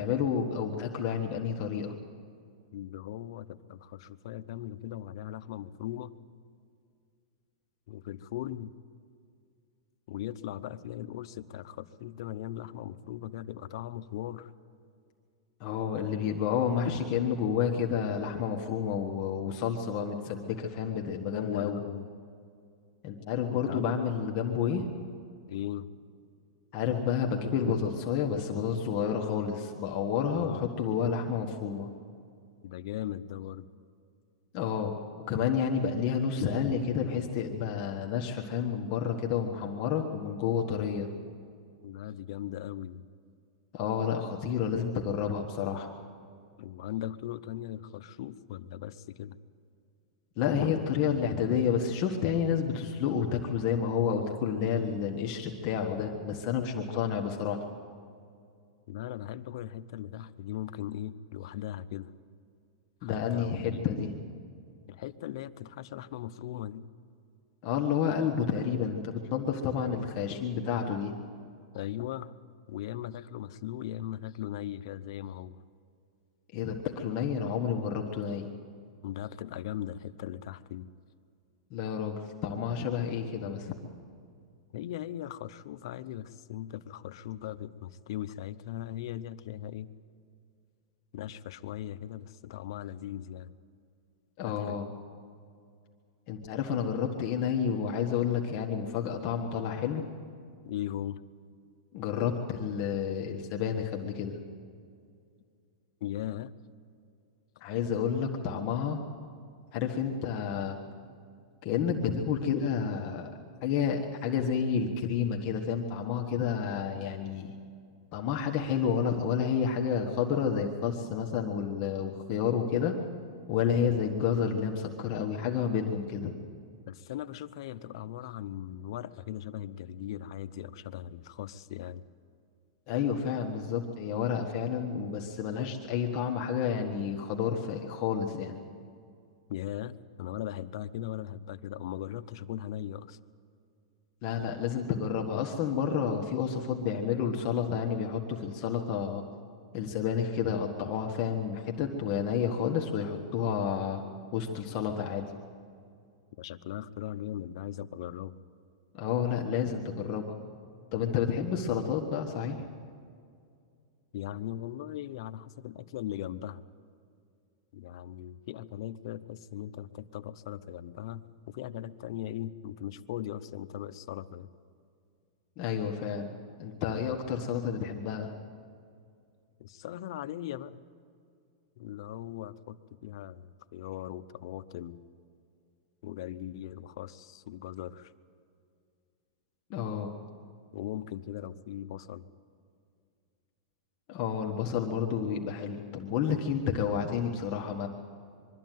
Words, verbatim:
بتعمله أو بتاكله يعني بأنهي طريقة؟ اللي هو تبقى الخرشوفية كاملة كده وعليها لحمة مفرومة وفي الفرن، ويطلع بقى تلاقي القرص بتاع الخرشوف ده مليان لحمة مفرومة كده، بيبقى طعمه حوار. اه اللي بيبقى اه محشي كأنه جواه كده لحمة مفرومة و- وصلصة بقى متسبكة، فاهم؟ بتبقى جامدة أوي. أيوة. انت عارف برضو عم- بعمل جنبه ايه؟ ايه؟ عارف بقى، بجيب البطاطساية بس بطاطس صغيرة خالص، بقورها اه، واحط جواها لحمة مفرومة. ده جامد ده برضه. اه وكمان يعني بقليها نص قلية كده بحيث تبقى ناشفة، فاهم؟ من بره كده ومحمرة ومن جوه طرية. لا دي جامدة أوي دي. اه لا خطيرة، لازم تجربها بصراحة. وعندك طرق تانية للخرشوف ولا بس كده؟ لا هي الطريقة الاعتيادية بس، شفت يعني ناس بتسلقه وتاكله زي ما هو، او تاكل اللي هي ال- القشر بتاعه ده، بس انا مش مقتنع بصراحة. لا أنا بحب أكل الحتة اللي تحت دي، ممكن إيه لوحدها كده. ده حتى انهي لو إيه، حتة دي؟ الحتة اللي هي بتتحشى لحمة مفرومة دي. اه اللي هو قلبه تقريبا، انت بتنضف طبعا الخياشيم بتاعته دي. أيوة. ويا إما تاكله مسلوق يا إما تاكله ني كده زي ما هو. ايه ده بتاكله ني؟ انا عمري ما جربته ني. ده بتبقى جامدة الحتة اللي تحت دي. لا يا راجل، طعمها شبه ايه كده مثلا؟ هي هي الخرشوف عادي، بس انت في الخرشوف بقى بيبقى مستوي ساعتها، هي دي هتلاقيها ايه، ناشفة شوية كده بس طعمها لذيذ يعني. هتحب. اه انت عارف انا جربت ايه ني وعايز اقول لك يعني مفاجأة، طعمه طلع حلو. ايه هو؟ جربت ال- السبانخ قبل كده. ياه. عايز اقول لك طعمها، عارف انت، كأنك بتاكل كده حاجة حاجة زي الكريمة كده، فاهم؟ طعمها كده يعني، طعمها حاجة حلوة، ولا ولا هي حاجة خضرة زي الخس مثلا وال- والخيار وكده، ولا هي زي الجزر اللي هي مسكرة أوي، حاجة ما بينهم كده. بس انا بشوفها هي بتبقى عبارة عن ورقة كده شبه الجرجير عادي او شبه الخس يعني. أيوة فعلا بالظبط، هي ورقة فعلا وبس، ملهاش أي طعم حاجة يعني خضار ف- خالص يعني. ياه، انا ولا بحبها كده ولا بحبها كده، او ما جربتش اكلها نية اصلا. لا لا لازم تجربها، أصلا بره في وصفات بيعملوا السلطة، يعني بيحطوا في السلطة السبانخ كده، يقطعوها فاهم حتت وهي نية خالص ويحطوها وسط السلطة عادي. ده شكلها اختراع جامد، ده عايز ابقى اجربه. اه لا لازم تجربها. طب انت بتحب السلطات بقى صحيح؟ يعني والله على حسب الاكلة اللي جنبها. يعني في أكلات كده تحس إن أنت محتاج طبق سلطة جنبها، وفي أكلات تانية إيه أنت مش فاضي أصلا طبق السلطة ده. ايوه فعلا. انت ايه اكتر سلطة بتحبها؟ السلطة العادية بقى، اللي هو تحط فيها خيار وطماطم وجرجير وخس وجزر، اه. وممكن كده لو في بصل. اه البصل برضو بيبقى حلو. طب بقول لك إيه، انت جوعتني بصراحة، ما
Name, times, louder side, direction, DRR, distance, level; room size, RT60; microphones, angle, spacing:
voice 1, 0.0-1.9 15.6-21.8 23.0-24.8 26.7-31.9 34.5-35.0 35.3-41.1 43.7-45.9 50.4-57.6 63.0-64.1 67.6-71.1 76.5-78.5 81.7-83.7 94.4-94.9 96.3-100.0 101.9-104.4 107.6-109.0 109.7-110.8 111.6-113.3 113.6-117.5 118.1-122.9 123.5-126.3 132.9-138.6 144.2-149.2 149.7-154.0 154.3-155.3 158.9-160.4 160.9-162.6 175.6-178.3 189.7-190.1 194.1-197.9, left 7 dB, 40° left, 1 dB, 1.5 m, -30 dB
voice 2, 2.7-6.1 7.9-8.7 10.1-14.5 21.3-22.1 23.5-24.0 25.5-25.9 30.3-30.7 32.6-33.7 41.8-43.0 46.6-49.4 58.9-62.1 63.0-63.8 64.9-66.8 71.7-72.3 72.7-75.6 79.0-80.9 84.7-89.9 91.1-93.5 94.4-94.8 100.6-101.2 106.0-106.5 126.9-132.0 139.5-143.2 156.4-158.3 164.1-166.6 167.7-174.5 179.6-180.8 181.8-185.0 186.0-188.1 190.7-192.3, left 12 dB, 60° left, 11 dB, 0.8 m, -39 dB
23.0 x 13.0 x 9.3 m, 2.3 s
supercardioid pair, 155°, 3 cm